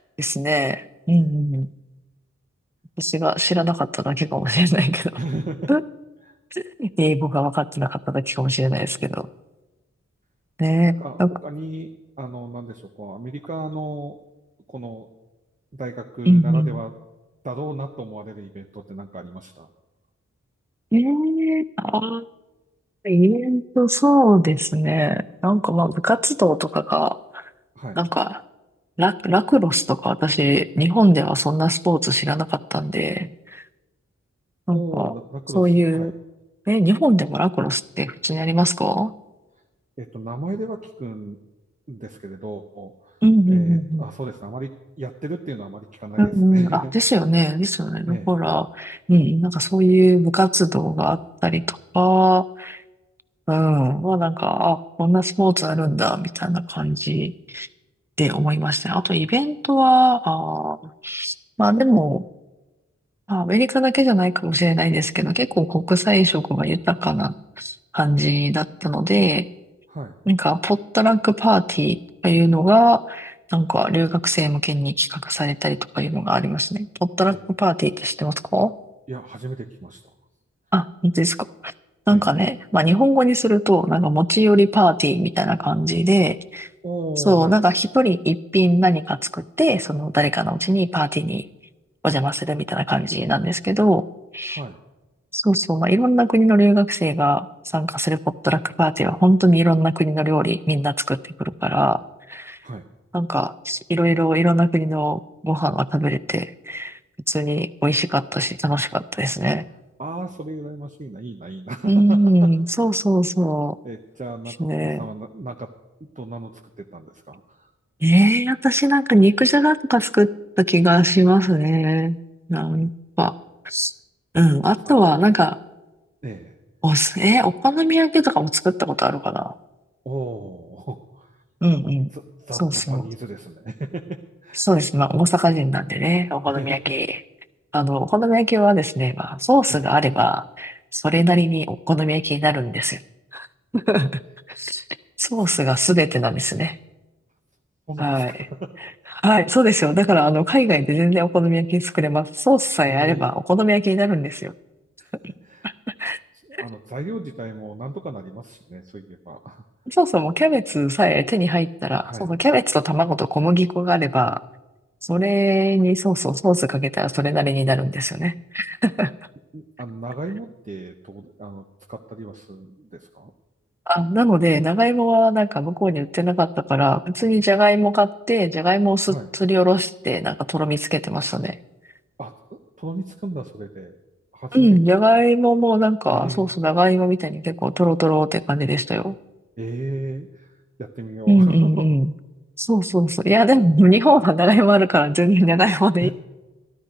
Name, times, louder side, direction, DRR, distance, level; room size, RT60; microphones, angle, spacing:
voice 1, 0.2-1.7 3.0-5.1 5.7-5.8 6.5-9.3 10.6-11.3 16.3-16.8 20.9-22.2 23.0-27.5 28.0-28.4 29.0-33.6 34.7-35.1 35.5-36.1 36.7-39.1 43.2-44.1 46.2-52.8 53.5-57.7 58.2-62.2 63.3-69.5 70.3-72.0 72.2-78.7 80.7-81.4 81.6-81.7 82.1-86.7 87.3-91.4 92.0-94.0 94.3-94.6 95.3-97.5 97.7-102.0 102.3-102.6 103.1-107.0 107.3-109.6 111.9-113.8 114.5-115.1 118.0-120.3 120.6-122.2 122.5-122.9 123.2-123.3 123.7-123.9 124.3-125.6 126.8-129.5 131.6-132.1 132.6-133.0 134.6-137.2 137.7-143.0 143.3-143.5 143.7-144.1 144.5-144.8 145.2-146.8 148.0-148.3 149.2-154.5 155.9-156.2 159.9-164.4 165.1-169.1 173.9-181.6 184.5-189.2 191.3-192.1 192.6-196.1, equal, 10° right, 13 dB, 0.4 m, -19 dB
voice 2, 5.2-5.7 6.3-6.4 11.0-11.9 12.2-14.2 14.7-15.1 15.7-16.9 17.4-19.7 27.8-28.0 34.7-36.1 40.0-41.4 41.9-44.7 45.0-46.9 48.1-48.3 69.9-70.1 77.3-77.4 79.1-80.0 82.1-82.3 86.8-87.6 94.5-94.8 102.6-102.8 110.0-112.2 112.7-112.8 113.8-115.7 116.2-117.7 124.8-125.0 126.2-126.6 130.1-131.4 132.1-134.7 136.5-136.8 139.7-139.9 145.2-145.8 147.9-148.7 152.9-153.4 155.0-155.1 155.4-155.7 156.0-159.6 162.0-162.3 169.5-173.3 179.1-179.3 182.2-184.0 184.3-185.1 186.1-186.5 189.6-191.9 196.0-196.1, right 2 dB, 25° right, 6 dB, 0.7 m, -33 dB
12.5 x 12.0 x 5.1 m, 1.1 s
wide cardioid pair, 45°, 30 cm